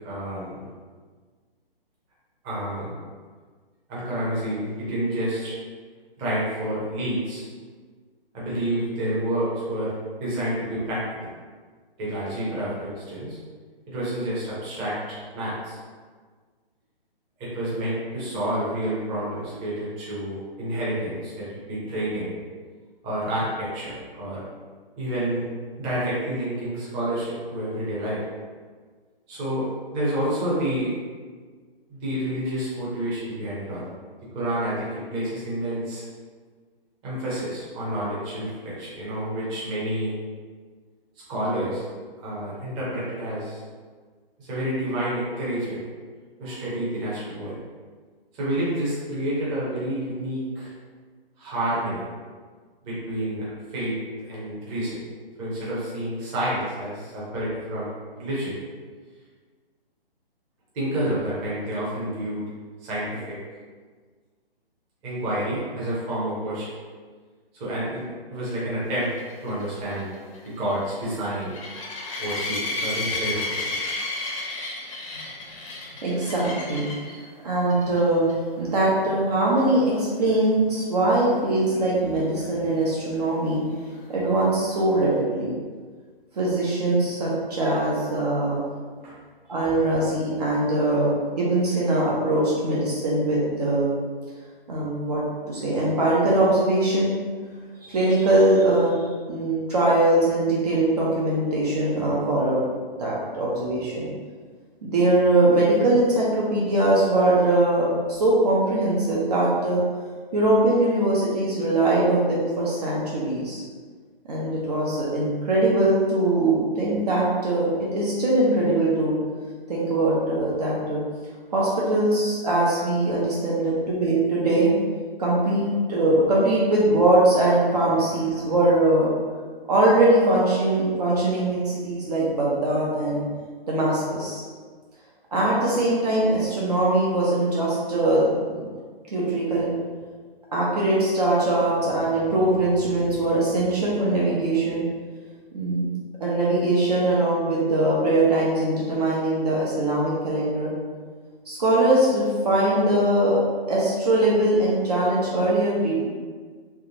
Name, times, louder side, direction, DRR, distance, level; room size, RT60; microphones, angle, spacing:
voice 1, 0.0-0.5 2.4-2.9 3.9-5.5 6.2-7.5 8.3-9.9 10.2-11.3 12.0-13.4 13.9-15.8 17.4-22.3 23.0-24.4 25.0-25.4 25.8-28.2 29.3-30.9 31.9-33.8 34.3-36.0 37.0-40.1 41.3-41.8 42.2-43.6 44.4-45.8 46.4-47.6 48.3-50.7 51.4-52.0 52.8-55.0 55.4-58.6 60.7-62.4 62.8-63.4 65.0-66.7 67.5-68.0 68.3-69.1 69.4-70.1 70.4-71.5 72.2-73.8 89.0-89.1, right 1 dB, 15° right, -8 dB, 0.9 m, -29 dB
Group-Attack Masked Lapwing, 69.2-77.1 77.7-78.0 78.3-78.4 78.8-78.9 82.5-82.6, left 2 dB, 35° left, 0.7 m, -32 dB
voice 2, 76.0-77.2 77.4-78.3 78.6-83.6 84.1-85.5 86.3-88.6 89.5-93.9 94.7-97.1 97.8-99.0 99.3-102.6 103.0-104.1 104.8-109.8 110.3-113.6 114.3-119.2 119.7-121.0 121.5-124.7 125.2-129.1 129.7-133.2 133.7-134.4 135.3-138.6 139.1-139.7 140.5-144.8 145.5-145.9 146.2-150.7 151.5-153.4 153.7-156.1, right 2 dB, 40° right, -6 dB, 0.8 m, -22 dB
3.6 x 3.2 x 2.9 m, 1.5 s
figure-of-eight pair, 135°, 30 cm